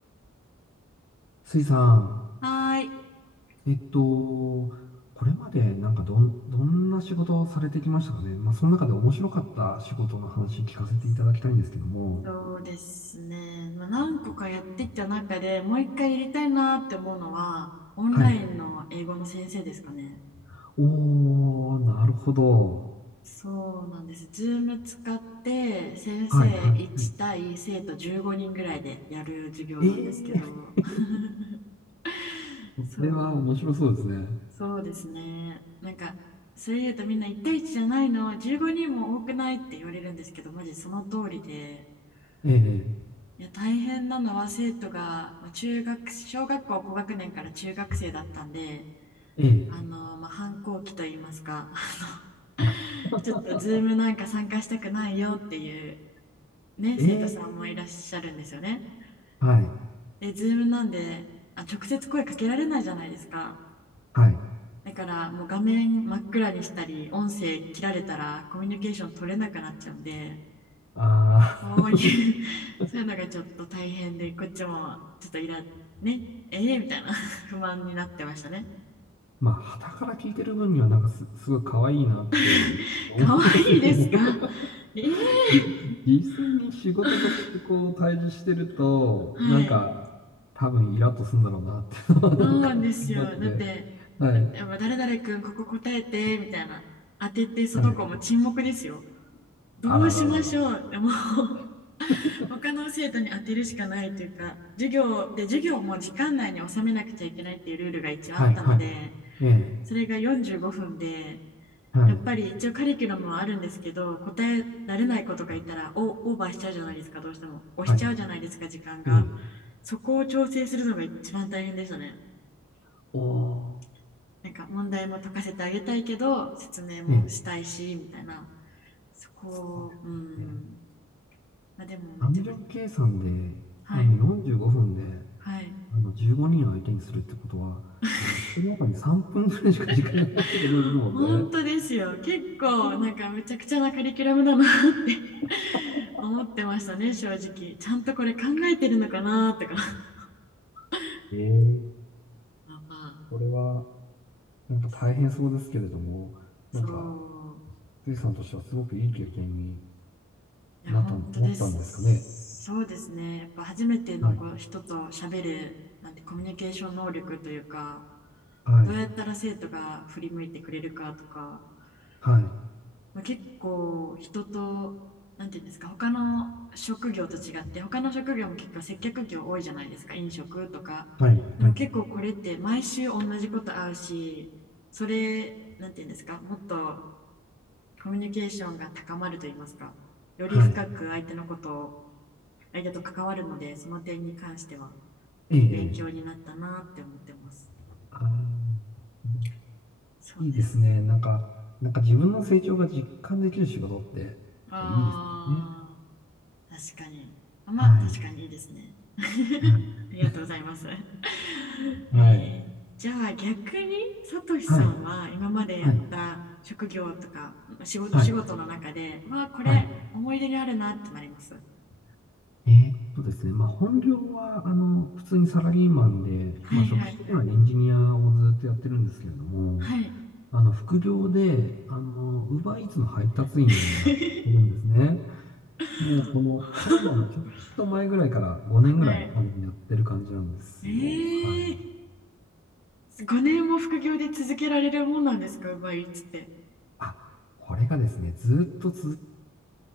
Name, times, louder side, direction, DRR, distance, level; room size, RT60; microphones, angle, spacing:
voice 1, 1.4-2.2 3.7-4.8 5.2-12.3 18.1-18.3 20.5-22.8 26.3-27.1 29.8-30.5 32.8-34.4 42.4-42.9 49.4-49.7 52.6-52.7 53.1-53.6 57.0-57.8 59.4-59.7 64.1-64.4 71.0-72.1 72.8-72.9 79.4-82.8 83.1-84.3 85.0-85.6 86.1-89.9 90.5-93.6 94.2-94.5 97.7-98.0 99.8-100.5 102.1-102.5 108.4-108.9 109.4-109.8 111.9-112.2 117.9-118.1 119.1-119.3 123.1-123.9 127.1-127.3 129.8-129.9 130.4-130.6 132.2-133.6 133.9-135.2 135.9-137.8 138.2-141.5 142.8-143.0 151.3-151.8 153.3-153.8 154.7-156.3 156.7-157.1 158.1-159.8 160.9-162.2 164.2-164.4 168.7-168.9 172.2-172.5 181.2-181.8 190.5-190.8 195.5-196.0 198.1-198.8 199.2-199.5 200.4-201.5 201.8-204.3 204.8-205.1 205.5-205.6 207.8-208.2 209.6-209.8 210.2-210.4 211.8-212.5 214.7-214.9 215.8-216.0 218.1-218.3 219.6-219.9 222.7-229.9 230.5-234.1 234.5-235.6 236.0-237.2 237.8-241.7 247.0-247.1 247.6-249.2, left 2 dB, 70° left, 6 dB, 1.1 m, -23 dB
voice 2, 2.4-2.9 12.2-12.8 13.1-17.7 18.0-20.2 23.4-24.8 25.0-30.0 30.4-30.7 31.0-31.6 32.0-32.7 33.0-33.4 34.6-36.1 36.6-41.8 43.4-48.8 49.7-52.2 52.6-55.9 56.8-58.8 60.2-61.2 61.6-63.6 64.8-70.4 71.6-73.4 73.7-75.0 75.3-75.6 76.0-76.2 76.5-78.7 82.3-84.3 84.9-85.6 87.0-87.4 89.4-89.8 92.4-93.8 94.5-96.8 97.2-99.0 99.8-101.6 102.0-109.4 109.9-111.4 112.1-119.2 119.9-122.1 124.4-128.4 129.4-130.8 131.8-132.3 133.9-134.1 135.4-135.8 138.0-138.6 140.4-145.2 145.5-150.3 150.8-151.2 152.7-153.2 156.8-157.6 160.8-161.6 162.6-165.7 166.0-168.0 168.9-171.6 173.1-174.9 175.4-181.0 181.6-184.4 185.0-185.5 185.8-187.0 188.0-189.9 190.4-191.9 192.7-194.9 195.5-197.5 200.3-200.9 204.7-205.9 206.7-207.3 207.7-207.9 208.2-208.9 209.2-209.7 210.1-212.7 213.0-216.4 216.6-219.8 220.1-221.6 226.6-227.4 229.8-230.1 233.7-234.4 235.8-236.3 236.7-237.1 237.4-237.8 239.0-239.3 240.8-241.7 243.2-246.1 246.3-246.4, left 2 dB, 50° left, 2 dB, 2.5 m, -29 dB
29.5 x 24.0 x 6.3 m, 1.1 s
head